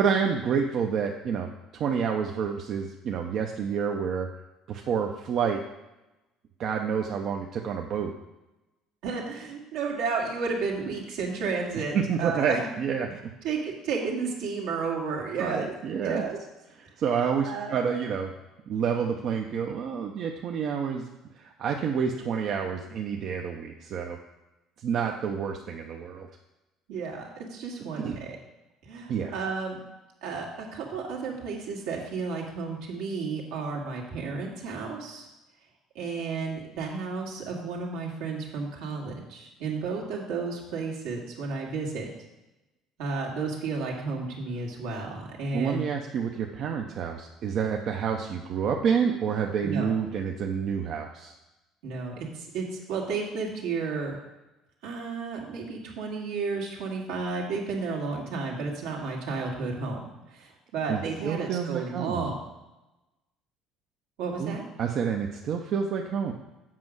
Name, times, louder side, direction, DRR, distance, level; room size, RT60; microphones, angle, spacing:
voice 1, 0.0-4.3 4.7-5.6 6.6-8.1 11.9-13.2 15.4-16.2 17.0-18.3 18.7-21.1 21.4-24.2 24.8-26.3 28.0-28.2 29.1-29.3 45.5-51.3 60.9-62.3 64.4-66.3, right 7 dB, 60° right, 2 dB, 0.7 m, -28 dB
voice 2, 9.0-12.7 13.0-13.1 13.4-15.7 16.0-16.4 17.4-17.9 26.9-28.4 28.8-29.8 30.2-35.3 36.0-42.1 43.0-45.9 49.6-49.9 51.8-54.2 54.8-62.4 64.2-64.7, right 4 dB, 85° right, -2 dB, 1.9 m, -32 dB
7.6 x 5.2 x 6.2 m, 1.0 s
supercardioid pair, 85°, 0 cm